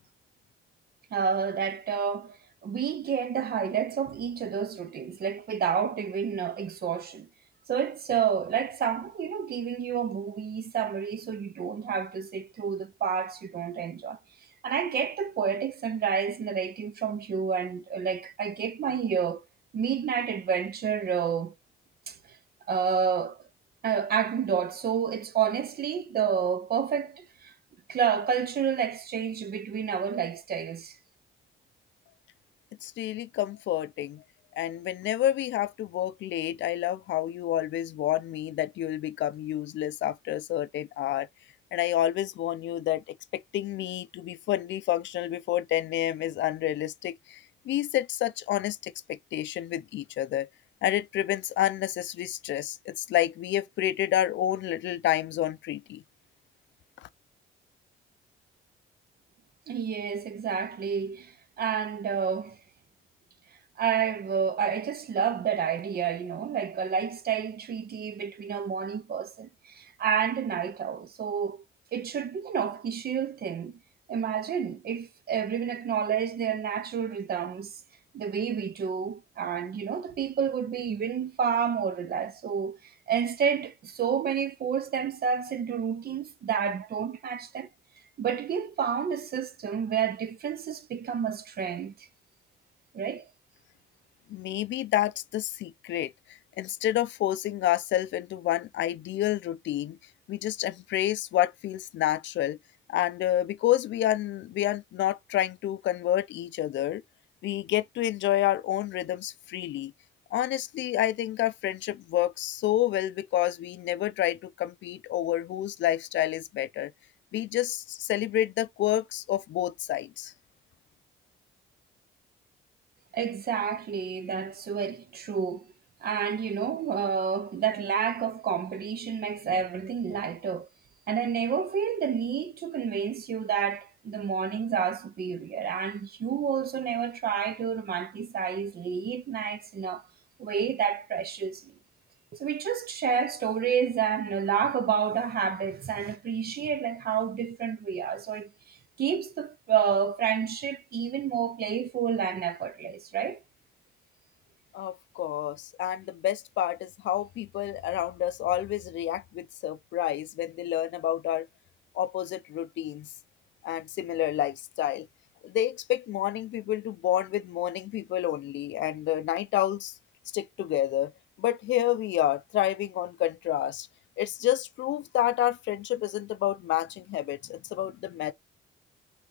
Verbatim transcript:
uh, that uh, we get the highlights of each other's routines, like without even uh, exhaustion. So it's uh, like someone, you know, giving you a movie summary so you don't have to sit through the parts you don't enjoy. And I get the poetic sunrise narrative from you, and uh, like I get my uh, midnight adventure. Uh, uh, uh, acting dot. So it's honestly the perfect cl- cultural exchange between our lifestyles. It's really comforting. And whenever we have to work late, I love how you always warn me that you'll become useless after a certain hour. And I always warn you that expecting me to be fully functional before ten a m is unrealistic. We set such honest expectation with each other, and it prevents unnecessary stress. It's like we have created our own little time zone treaty. Yes, exactly. And uh, I've uh, I just love that idea, you know, like a lifestyle treaty between a morning person and a night owl. So it should be an official thing. Imagine if everyone acknowledged their natural rhythms the way we do, and you know, the people would be even far more relaxed. So instead, so many force themselves into routines that don't match them. But we have found a system where differences become a strength, right? Maybe that's the secret. Instead of forcing ourselves into one ideal routine, we just embrace what feels natural. And uh, because we are we are not trying to convert each other, we get to enjoy our own rhythms freely. Honestly, I think our friendship works so well because we never try to compete over whose lifestyle is better. We just celebrate the quirks of both sides. Exactly, that's very true. And you know, uh, that lack of competition makes everything lighter. And I never feel the need to convince you that the mornings are superior. And you also never try to romanticize late nights in a way that pressures me. So we just share stories and laugh about our habits and appreciate like how different we are. So it keeps the uh, friendship even more playful and effortless, right? Of course. And the best part is how people around us always react with surprise when they learn about our opposite routines and similar lifestyle. They expect morning people to bond with morning people only, and the night owls stick together. But here we are, thriving on contrast. It's just proof that our friendship isn't about matching habits, it's about the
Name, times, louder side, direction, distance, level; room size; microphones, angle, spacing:
voice 1, 1.1-2.4 2.6-7.3 7.7-14.2 14.6-19.4 19.7-21.5 22.1-22.4 22.7-23.4 23.8-27.5 27.9-31.0 59.7-62.6 63.8-71.6 71.9-73.8 74.1-77.7 78.1-82.8 83.1-87.7 88.2-91.9 92.9-93.3 123.1-125.7 126.0-130.7 131.1-140.0 140.4-141.7 142.3-153.4, right 7 dB, 50° right, 0.7 m, -29 dB
voice 2, 32.8-34.2 34.5-41.3 41.7-43.0 43.3-50.5 50.8-56.0 57.0-57.1 94.3-96.1 96.6-100.0 100.3-102.6 102.9-107.0 107.4-109.9 110.3-116.9 117.3-120.3 154.7-161.5 161.9-163.1 163.6-165.1 165.4-170.0 170.3-171.1 171.4-173.9 174.2-178.3, left 13 dB, 65° left, 0.4 m, -29 dB
2.9 x 2.8 x 3.7 m
cardioid pair, 90°, 20 cm